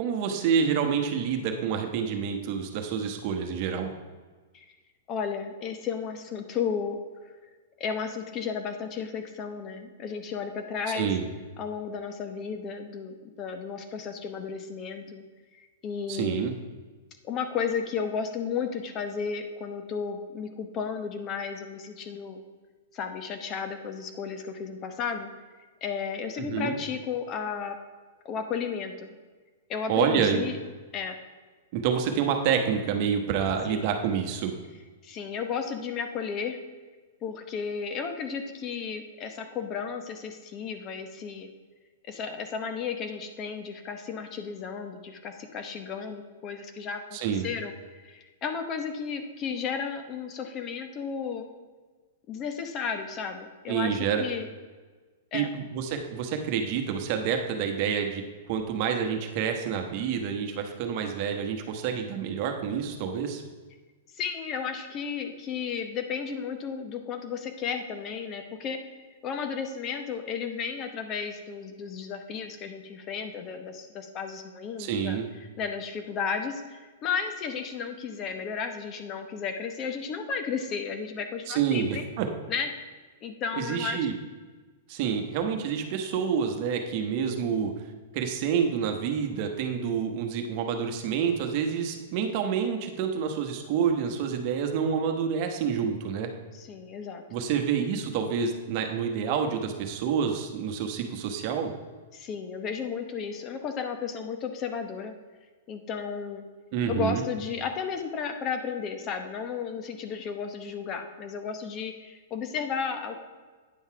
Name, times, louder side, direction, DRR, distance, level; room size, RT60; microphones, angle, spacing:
voice 1, 0.0-3.9 10.9-11.2 16.1-16.5 26.4-26.7 29.9-30.4 31.7-34.5 47.1-47.5 53.7-54.2 55.3-63.4 74.8-75.2 81.5-82.3 83.6-84.1 84.9-87.7 88.1-96.3 97.3-101.7 106.7-107.2, right 7 dB, 45° right, 4 dB, 1.1 m, -28 dB
voice 2, 5.1-7.0 7.2-7.3 7.8-11.1 11.6-15.2 15.5-16.4 17.2-22.4 22.9-25.3 25.8-27.8 28.2-29.2 29.7-30.6 30.9-31.2 33.7-33.9 35.0-36.6 37.2-41.5 42.0-47.7 48.0-51.5 52.3-54.5 55.3-55.5 64.1-69.0 69.2-75.2 75.6-82.0 82.5-82.7 83.2-84.0 96.5-97.2 102.1-105.1 105.7-106.4 106.9-113.2, left 6 dB, 30° left, 7 dB, 0.8 m, -33 dB
9.5 x 5.6 x 4.6 m, 1.4 s
hypercardioid pair, 130°, 0 cm